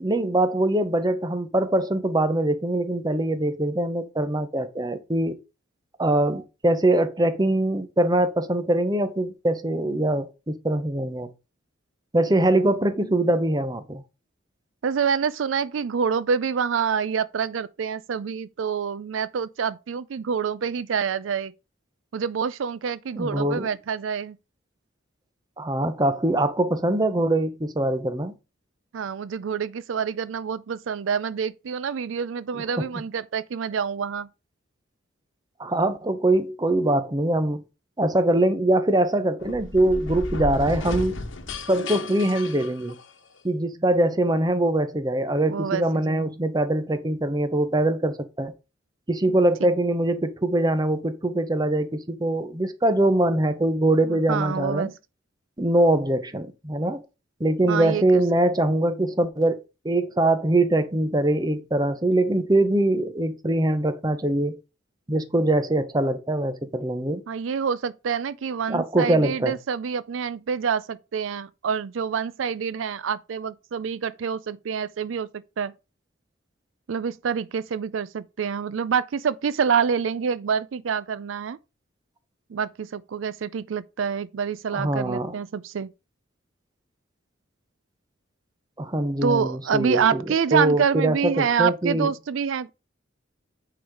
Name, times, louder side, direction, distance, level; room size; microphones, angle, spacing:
voice 1, 0.0-5.4 6.0-11.3 12.1-14.0 23.2-23.7 25.6-28.4 32.5-32.9 35.6-37.6 38.0-41.2 41.7-43.0 43.4-48.5 49.1-54.9 55.6-57.0 57.4-64.6 65.1-67.2 68.7-69.6 84.7-85.4 88.8-90.2 90.5-92.1, right 1 dB, 20° right, 0.8 m, -23 dB
voice 2, 14.8-21.5 22.1-24.4 28.9-34.3 45.5-46.3 49.3-49.4 49.6-49.7 54.0-54.9 57.7-58.0 67.3-75.7 76.9-81.6 82.5-85.9 89.2-92.7, right 6 dB, 80° right, 0.4 m, -27 dB
sound 1, 39.4-43.4, left 3 dB, 75° left, 1.1 m, -33 dB
9.2 x 4.0 x 4.7 m
head